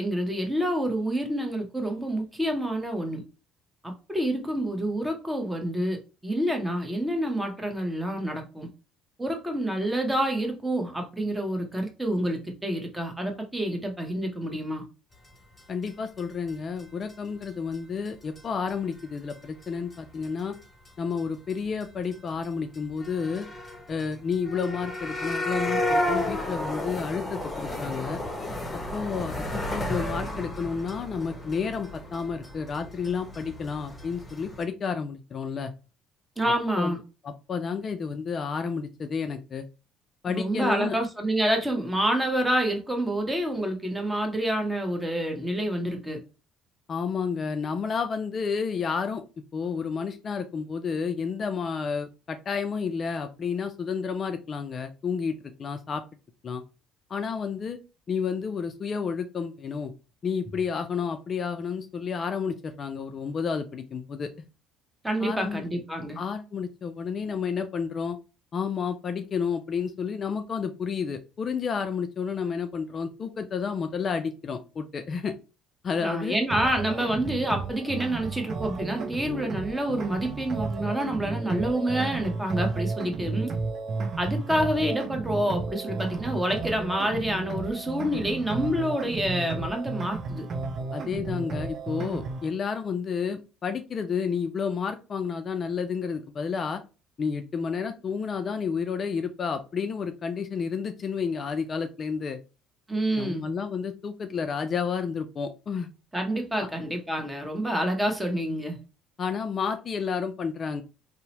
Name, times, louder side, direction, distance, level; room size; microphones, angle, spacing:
voice 1, 0.0-3.2 3.8-8.7 9.2-14.8 36.4-37.0 40.3-46.2 65.0-66.2 76.0-83.5 84.2-90.5 102.9-103.5 106.1-108.8, right 1 dB, 15° right, 0.9 m, -28 dB
sound 1, 15.6-15.7 15.9-16.0 16.2-16.3 16.5-16.6 16.8-16.9 17.1-17.2 17.4-17.8 18.1-18.2 18.4-18.5 18.7-18.9 19.3-19.4 19.6-20.3 20.5-20.9 21.2-21.3 21.5-21.6 21.8-21.9 22.1-22.2 22.4-22.5 22.7-34.6, left 1 dB, 20° left, 0.8 m, -33 dB
voice 2, 15.7-20.6 21.0-23.5 23.9-28.2 28.7-35.7 36.4-36.9 37.2-39.6 40.2-41.0 46.9-49.2 49.5-56.0 56.4-56.6 57.1-57.8 58.1-59.9 60.2-64.5 65.2-65.6 66.2-68.2 68.5-75.4 75.8-76.4 90.9-96.8 97.2-102.4 103.2-105.9 106.6-106.7 109.2-110.8, left 6 dB, 45° left, 0.3 m, -31 dB
sound 2, 76.5-92.5, right 4 dB, 50° right, 0.5 m, -33 dB
2.7 x 2.0 x 2.8 m
hypercardioid pair, 60°, 0 cm